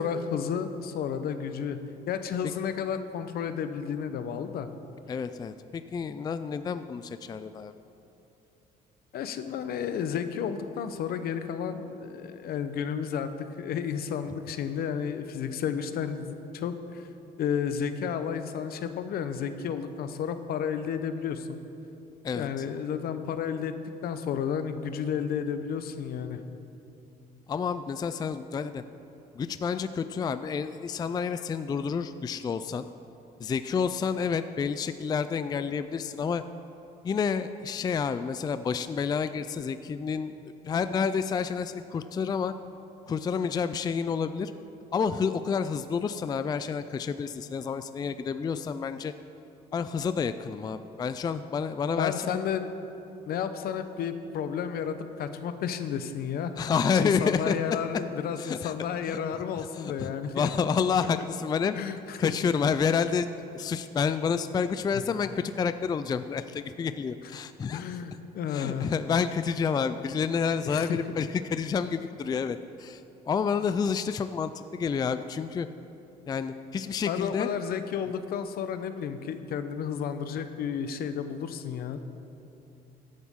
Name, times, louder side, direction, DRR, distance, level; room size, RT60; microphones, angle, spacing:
voice 1, 0.0-1.8 2.1-4.7 9.1-17.1 17.4-21.6 22.3-23.7 24.0-26.4 52.0-52.7 53.3-60.5 61.8-62.3 64.9-65.0 67.7-68.9 70.6-71.2 77.1-82.0, left 7 dB, 65° left, 9 dB, 0.8 m, -32 dB
voice 2, 5.1-7.7 22.2-22.5 27.5-28.8 29.3-32.9 33.4-36.4 37.0-40.3 40.6-42.5 43.1-44.5 44.9-49.1 49.7-52.4 56.6-57.8 58.4-58.7 59.1-59.2 59.6-61.8 62.2-67.8 68.5-75.7 76.3-77.5, left 6 dB, 25° left, 11 dB, 0.3 m, -29 dB
15.5 x 10.5 x 3.7 m, 2.8 s
cardioid pair, 110°, 17 cm